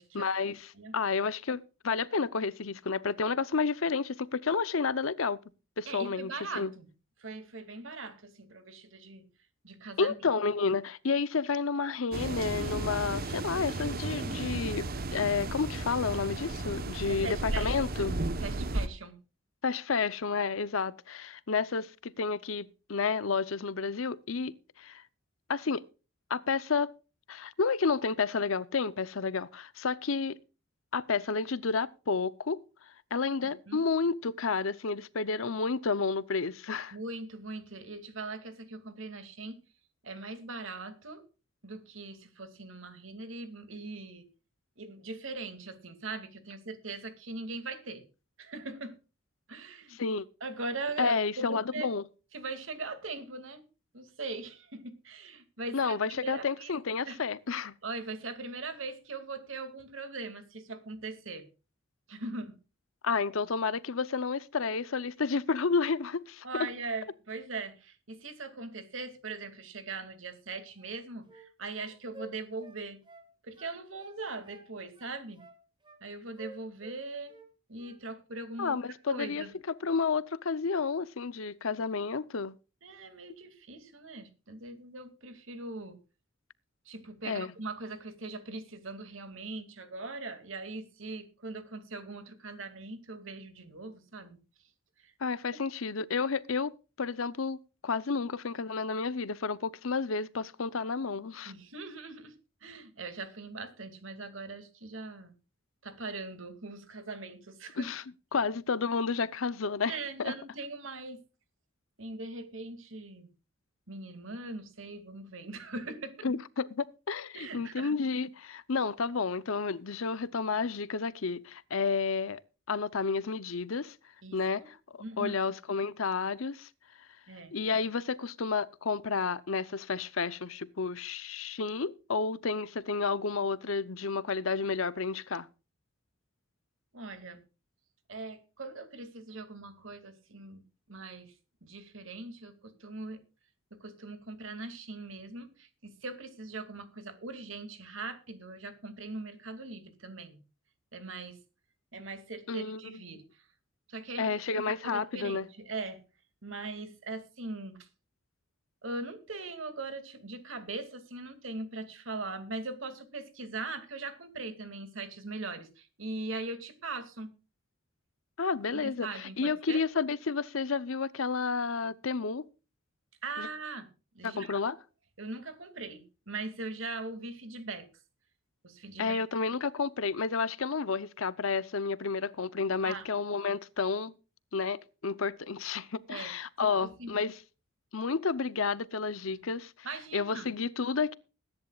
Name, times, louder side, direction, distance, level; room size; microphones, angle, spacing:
voice 1, 0.1-5.4 5.8-6.3 6.6-6.7 10.0-18.2 19.6-25.0 25.5-25.8 26.3-26.9 27.3-30.4 30.9-32.6 33.1-36.9 50.0-50.3 51.0-52.0 55.7-57.7 63.0-66.4 78.6-79.4 79.8-82.5 87.2-87.5 95.2-96.7 97.0-97.6 97.8-101.5 107.8-108.0 108.3-110.3 116.2-122.4 122.7-123.9 124.3-124.8 125.2-126.7 127.5-135.5 152.5-153.0 154.2-155.4 168.4-172.4 173.4-173.5 174.2-174.8 179.0-184.1 184.5-187.3 187.9-189.7 190.1-191.1, left 5 dB, 80° left, 0.7 m, -31 dB
voice 2, 5.9-6.9 7.2-9.3 9.6-10.1 17.1-17.9 18.4-19.2 33.7-33.8 36.9-39.6 40.0-41.2 41.6-44.3 44.8-48.0 48.4-49.0 49.5-50.0 50.4-51.9 52.3-53.6 53.9-56.7 57.1-57.2 57.8-61.4 62.1-62.6 66.4-73.0 73.4-75.4 76.0-77.3 77.7-78.8 79.1-79.5 82.8-86.0 86.9-94.4 95.0-95.1 101.5-102.3 102.6-105.3 105.8-107.9 109.9-111.2 112.0-113.3 113.9-116.3 117.3-117.9 124.2-124.7 125.0-125.4 127.3-127.6 136.9-137.4 138.1-140.6 140.9-141.3 141.6-143.2 143.7-150.4 150.9-151.4 151.9-153.4 153.9-156.0 156.4-157.9 158.8-167.3 168.7-169.8 173.2-173.9 174.1-174.6 175.2-177.9 178.6-179.2 182.8-183.1 186.1-186.3 186.6-187.1 189.3-189.4 189.8-190.5, right 3 dB, 70° right, 2.4 m, -40 dB
sound 1, 12.1-18.9, right 2 dB, 50° right, 1.0 m, -34 dB
sound 2, 70.8-71.5 71.7-73.3 73.6-74.7 75.0-76.0 76.4-77.5 77.8-78.0, right 1 dB, 25° right, 2.8 m, -52 dB
21.0 x 10.5 x 2.4 m
head